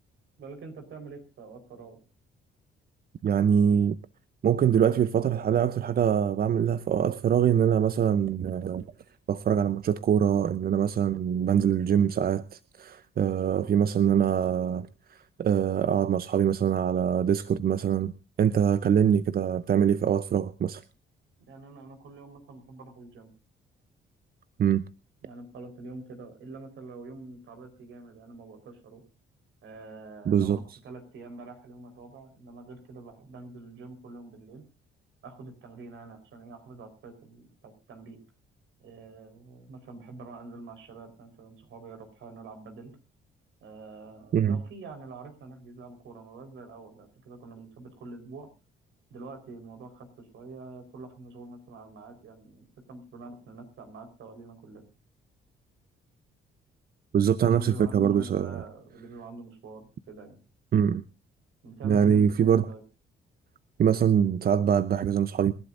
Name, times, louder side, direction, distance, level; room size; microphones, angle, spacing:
voice 1, 0.4-2.0 21.4-23.3 25.2-29.0 29.6-34.6 35.2-38.2 38.8-43.0 43.6-48.5 49.1-54.9 57.4-60.4 61.6-62.8, right 3 dB, 75° right, 4.3 m, -46 dB
voice 2, 3.2-4.0 4.4-8.8 9.3-18.1 18.4-20.8 24.6-24.8 30.3-30.6 44.3-44.6 57.1-58.6 60.7-61.0 61.8-62.6 63.8-65.5, right 8 dB, 50° right, 0.7 m, -24 dB
27.0 x 11.5 x 2.6 m
cardioid pair, 90°, 20 cm